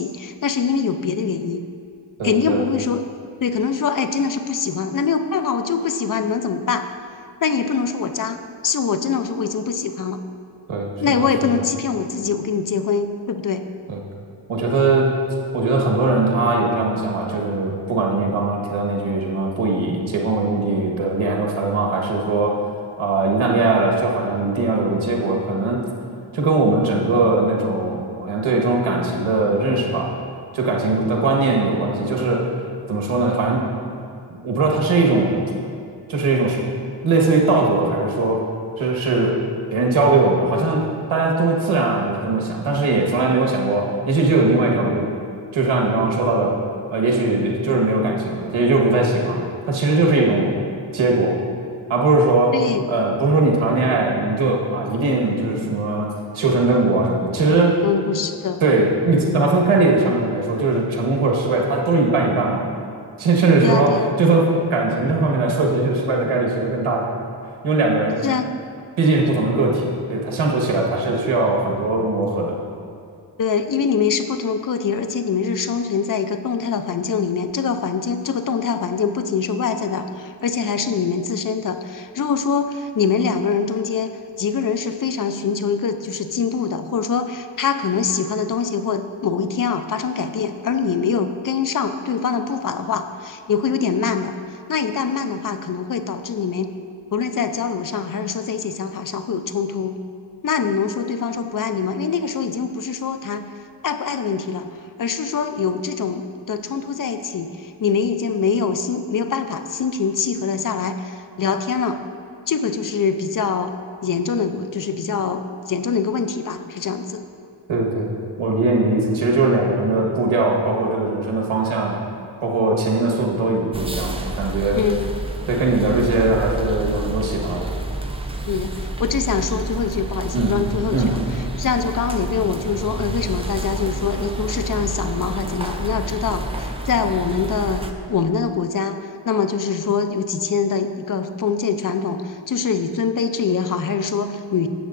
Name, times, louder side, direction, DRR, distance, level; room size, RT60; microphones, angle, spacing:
voice 1, 0.0-1.6 2.2-3.0 3.4-6.9 7.4-10.2 11.0-13.7 52.5-52.9 57.8-58.6 59.3-59.5 63.6-64.2 68.2-68.6 73.4-84.1 84.4-94.3 94.7-96.7 97.1-100.0 100.4-103.4 103.8-104.7 105.0-112.0 112.5-113.7 114.0-117.2 124.7-125.0 128.5-131.2 131.6-144.7, left 6 dB, 45° left, 9 dB, 0.6 m, -23 dB
voice 2, 2.2-2.6 10.7-11.3 13.9-14.0 14.5-15.3 15.5-22.6 23.0-25.9 26.3-30.1 30.5-32.5 32.9-33.7 34.4-35.4 36.1-36.6 37.0-38.4 38.8-39.4 39.7-40.8 41.1-45.1 45.5-46.6 46.9-50.5 50.9-51.4 51.9-52.6 52.9-57.8 58.6-62.7 63.2-67.1 67.6-68.2 69.0-72.6 117.7-122.0 122.4-124.8 125.5-127.7 130.3-130.5 130.9-131.2, right 3 dB, 90° right, -1 dB, 1.6 m, -20 dB
sound 1, 123.7-137.9, right 1 dB, 10° right, 0.6 m, -29 dB
13.0 x 8.5 x 2.6 m, 2.3 s
cardioid pair, 85°, 47 cm